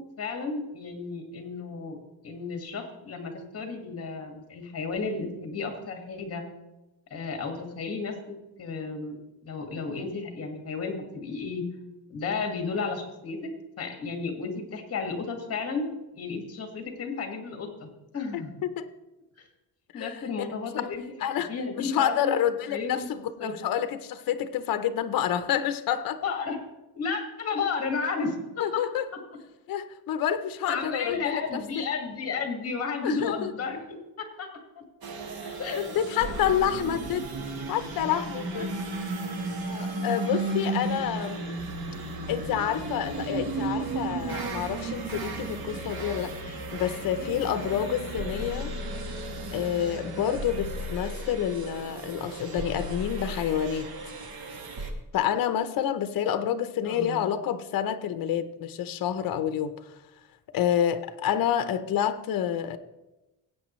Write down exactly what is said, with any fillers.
فعلا يعني انه ان الشخص لما تختاري ال- الحيوان اللي بتحبيه اكتر حاجه، آه، او تتخيلي نفسك، آم، لو لو انت يعني حيوان هتبقي ايه، ده بيدل على شخصيتك. ف يعني وانت بتحكي عن القطط فعلا، يعني انت شخصيتك تنفع جدا قطه. نفس يعني مش المواصفات ه... اللي انت انا حكيتيها دي مش هقدر فعلا ارد لك قريبه من نفس الجمله، مش شخصيتك. هقول لك انت شخصيتك تنفع جدا بقره مش ه... بقرة؟ لا، انا بقرة، انا عارف. ما بقولك مش هقدر ارد عمالة لك نفس أدي ال... أدي أدي ومحدش مقدرني. اديت حتى اللحمه، اديت حتى لحمه اديت. آه، بصي انا، انت عارفه، لا، انت عارفه، ما اعرفش انت ليكي في القصه دي ولا لا، بس في الابراج الصينيه آه، برضو بتمثل ال- الأش- البني ادمين بحيوانات. فانا مثلا، بس هي الابراج الصينيه ليها اه. علاقه بسنه الميلاد مش الشهر او اليوم. آه، انا طلعت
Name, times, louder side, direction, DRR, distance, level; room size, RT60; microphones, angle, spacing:
voice 1, 0.0-2.0 2.2-6.4 7.1-8.1 8.6-9.2 9.4-11.6 12.1-18.5 19.4-19.5 19.9-21.0 21.5-22.3 22.7-23.1 23.4-23.5 26.2-26.6 26.9-28.8 30.7-34.5 34.8-34.9 35.6-35.8 38.5-38.6 56.9-57.3, left 4 dB, 40° left, 4 dB, 1.8 m, -33 dB
voice 2, 18.3-18.9 19.9-20.5 20.7-20.9 21.2-21.5 21.8-26.2 28.6-29.1 29.7-31.9 33.0-33.5 35.4-37.2 37.7-38.7 39.6-41.6 42.3-48.7 49.5-53.9 55.1-59.7 60.5-62.8, left 9 dB, 60° left, 11 dB, 0.7 m, -28 dB
sound 1, 35.0-54.9, right 2 dB, 70° right, 1.5 m, -34 dB
sound 2, 41.6-50.9, left 2 dB, 50° right, 3.4 m, -42 dB
16.0 x 8.7 x 3.1 m, 1.0 s
cardioid pair, 175°, 37 cm